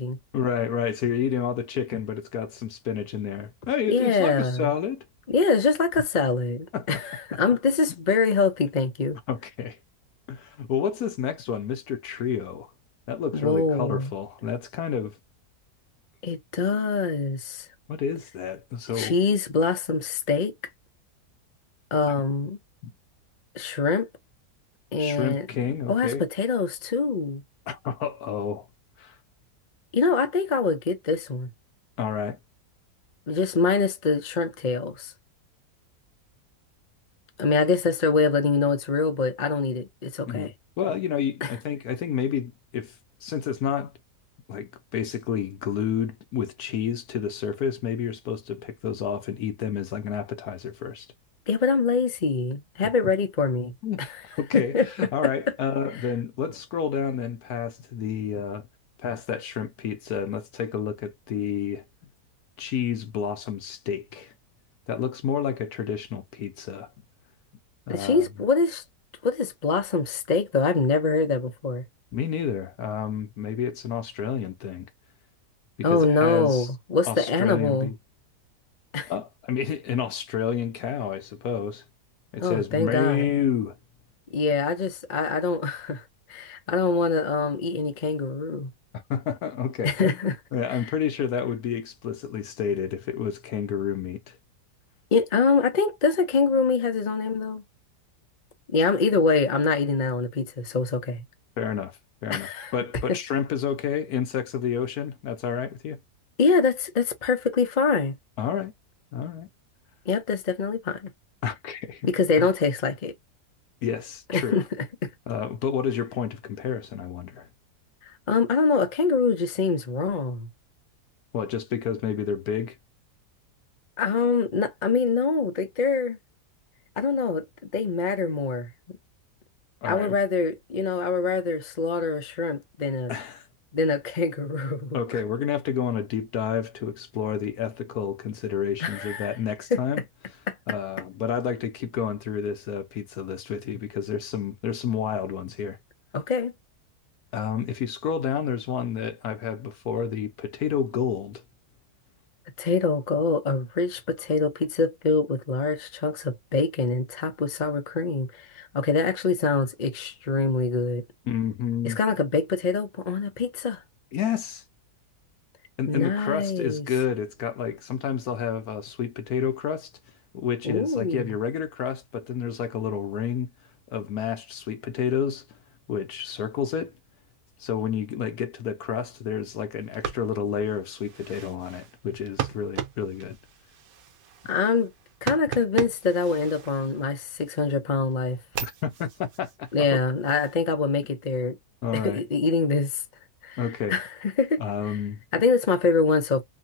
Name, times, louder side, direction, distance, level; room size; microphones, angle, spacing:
voice 1, 0.3-5.0 6.7-7.0 9.3-9.8 10.3-12.7 13.1-15.2 17.9-19.1 22.1-22.2 25.0-26.2 27.7-28.7 29.0-29.2 32.0-32.4 40.3-43.0 43.2-43.9 44.5-51.1 53.8-58.7 59.0-61.8 62.6-64.3 64.9-66.9 67.9-68.3 72.1-74.9 75.8-76.7 77.1-78.0 79.1-81.8 82.3-83.8 88.9-90.2 90.5-94.4 101.6-106.0 108.4-108.7 109.1-109.5 111.4-112.1 112.4-112.5 113.8-114.6 115.3-117.5 121.3-122.8 129.8-130.2 133.1-133.5 134.9-140.0 140.7-145.8 147.3-151.4 161.3-162.0 164.1-164.6 165.8-169.9 170.3-173.5 173.9-175.4 175.9-176.9 177.6-183.4 188.6-190.0 191.8-192.2 193.6-194.0 194.6-195.2, left 8 dB, 70° left, 1.1 m, -29 dB
voice 2, 3.9-4.7 5.3-9.2 13.3-14.1 16.2-17.7 19.0-20.5 21.9-22.6 23.5-24.1 24.9-25.5 25.9-27.4 29.9-31.5 33.3-35.1 37.4-40.5 41.4-41.5 51.5-53.7 54.5-54.9 55.2-55.3 67.9-68.8 69.2-71.8 75.8-77.9 78.9-79.1 82.4-83.3 84.3-86.0 86.3-88.7 89.8-90.4 95.1-97.6 98.7-101.2 102.3-102.7 106.4-108.2 110.1-111.1 112.0-113.1 114.3-115.1 118.3-120.5 124.0-126.2 127.0-127.4 127.7-129.0 129.9-133.1 133.7-135.0 138.8-139.3 139.7-139.8 140.5-140.6 146.1-146.5 152.6-161.0 161.8-163.8 165.9-166.9 170.6-171.3 184.5-184.9 185.2-188.4 189.7-191.6 191.9-193.0 193.4-193.6 193.9-194.6 194.9-195.0 195.3-196.4, left 4 dB, 45° left, 0.6 m, -24 dB
sound 1, 179.8-187.4 187.9-190.6, right 9 dB, 65° right, 1.1 m, -37 dB
3.1 x 2.7 x 2.6 m
omnidirectional pair, 1.8 m